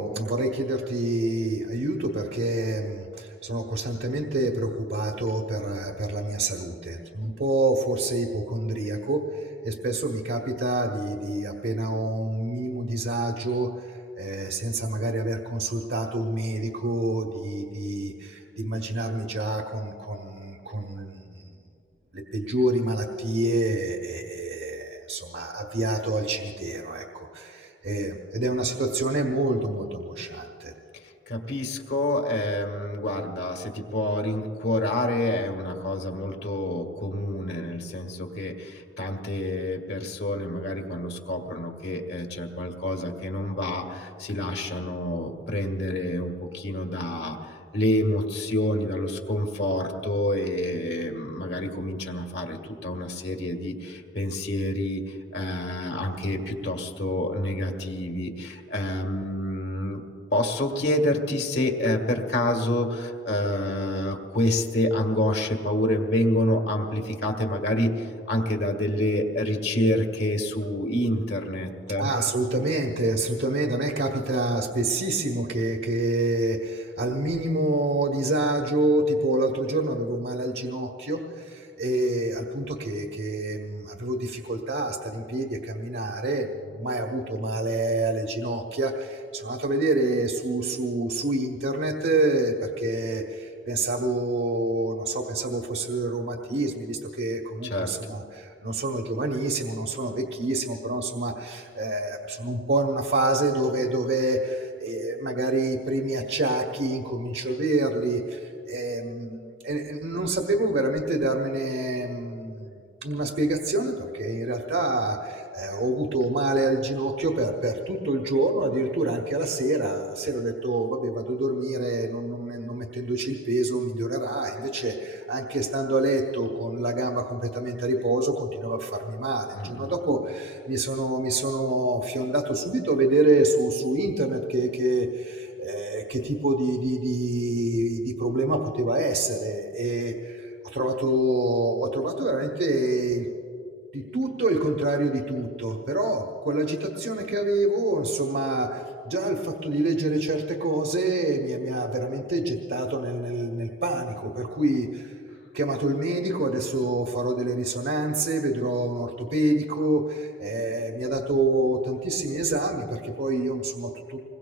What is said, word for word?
Vorrei chiederti aiuto perché sono costantemente preoccupato per, per la mia salute. Sono un po' forse ipocondriaco e spesso mi capita di, di appena ho un minimo disagio, eh, senza magari aver consultato un medico, di, di- di immaginarmi già con, con- con le peggiori malattie e, insomma, avviato al cimitero, ecco. Eh, ed è una situazione molto molto angosciante. Capisco, ehm, guarda, se ti può rincuorare è una cosa molto comune, nel senso che tante persone magari quando scoprono che eh, c'è qualcosa che non va, si lasciano prendere un pochino dalle emozioni, dallo sconforto e magari cominciano a fare tutta una serie di pensieri eh, anche piuttosto negativi. Ehm, posso chiederti se, ehm, per caso, ehm, queste angosce e paure vengono amplificate magari anche da delle ricerche su internet? Ah, assolutamente, assolutamente. A me capita spessissimo che, che al minimo disagio, tipo l'altro giorno avevo male al ginocchio e al punto che, che, mh, avevo difficoltà a stare in piedi e camminare, non ho mai avuto male alle ginocchia. Sono andato a vedere su, su- su internet eh, perché pensavo, non so, pensavo fossero i reumatismi, visto che comunque Certo. insomma non sono giovanissimo, non sono vecchissimo, però insomma eh, sono un po' in una fase dove, dove eh, magari i primi acciacchi incomincio a averli ehm, e, e non sapevo veramente darmene mm, una spiegazione perché in realtà eh, ho avuto male al ginocchio per, per tutto il giorno, addirittura anche alla sera. La sera ho detto vabbè vado a dormire non, non- non mettendoci il peso migliorerà, invece anche stando a letto con la gamba completamente a riposo continuava a farmi male. Il giorno Mh-mh. dopo mi sono, mi sono fiondato subito a vedere su, su internet che, che, eh, che tipo di, di- di- di problema poteva essere e ho trovato, ho trovato veramente di tutto e il contrario di tutto, però con l'agitazione che avevo, insomma, già il fatto di leggere certe cose mi, mi ha veramente gettato nel, nel- nel panico, per cui ho chiamato il medico, adesso farò delle risonanze, vedrò un ortopedico, eh, mi ha dato tantissimi esami perché poi io insomma tutto,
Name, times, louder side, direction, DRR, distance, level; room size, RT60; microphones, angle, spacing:
voice 1, 0.0-21.5 22.1-30.7 71.9-112.7 113.0-143.3 143.9-155.1 155.5-164.2, right 2 dB, 75° right, 1 dB, 1.1 m, -27 dB
voice 2, 31.3-47.4 47.7-55.0 55.3-60.0 60.3-72.1 97.7-98.1 129.5-129.9, left 1 dB, 75° left, 4 dB, 1.6 m, -27 dB
26.0 x 21.5 x 2.3 m, 2.5 s
head